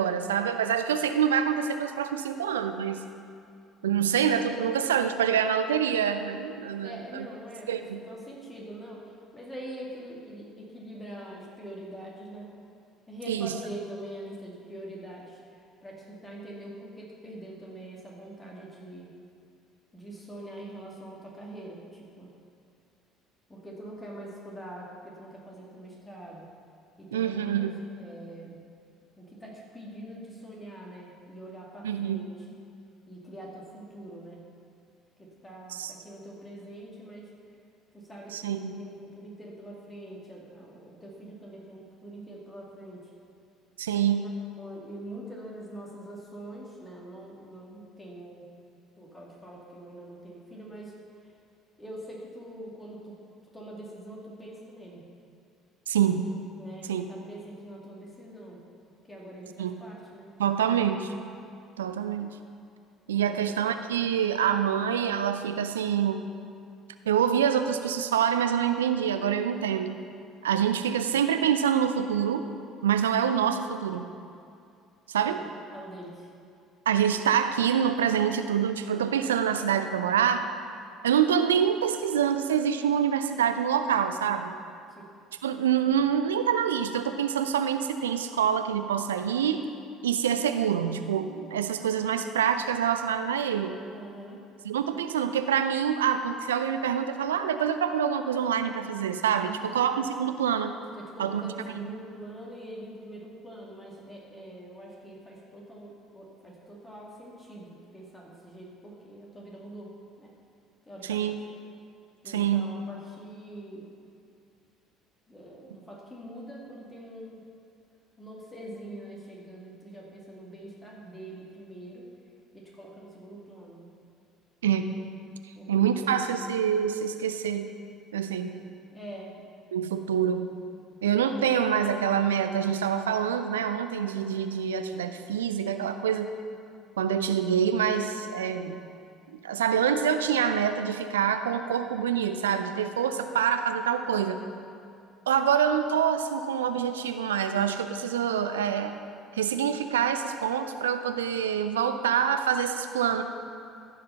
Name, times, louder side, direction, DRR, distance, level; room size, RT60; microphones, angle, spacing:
voice 1, 0.0-3.0 3.8-7.2 7.7-8.0 13.3-13.5 27.1-27.8 31.8-32.2 35.8-35.9 38.3-38.8 43.8-44.2 55.9-56.3 56.9-57.1 59.6-59.7 60.4-61.1 61.8-62.3 63.1-66.3 67.1-70.0 70.4-72.4 72.8-74.1 75.1-75.4 76.9-80.5 81.0-84.5 85.4-89.6 90.0-93.8 94.6-100.7 101.2-101.9 111.0-111.4 112.3-112.7 124.6-125.0 125.7-127.7 128.1-128.6 129.7-130.5 131.0-136.3 137.0-138.8 139.4-144.4 145.3-149.0 149.3-153.2, right 8 dB, 75° right, 9 dB, 0.4 m, -26 dB
voice 2, 6.8-12.5 13.1-19.1 19.9-22.3 23.5-26.5 27.0-27.7 28.0-28.6 29.2-32.5 33.1-34.4 35.2-37.3 37.9-43.1 44.5-48.5 49.0-50.9 51.8-53.1 53.5-55.0 56.6-58.6 59.0-60.3 63.0-63.6 75.3-75.4 75.7-76.3 84.9-85.0 85.8-86.1 93.9-94.4 99.4-99.8 100.9-109.9 110.2-110.3 110.9-111.3 112.2-113.9 115.3-117.4 118.2-122.1 122.5-123.9 125.5-126.4 128.9-129.3, right 1 dB, 15° left, -3 dB, 2.2 m, -44 dB
15.0 x 4.9 x 5.6 m, 2.4 s
figure-of-eight pair, 55°, 0 cm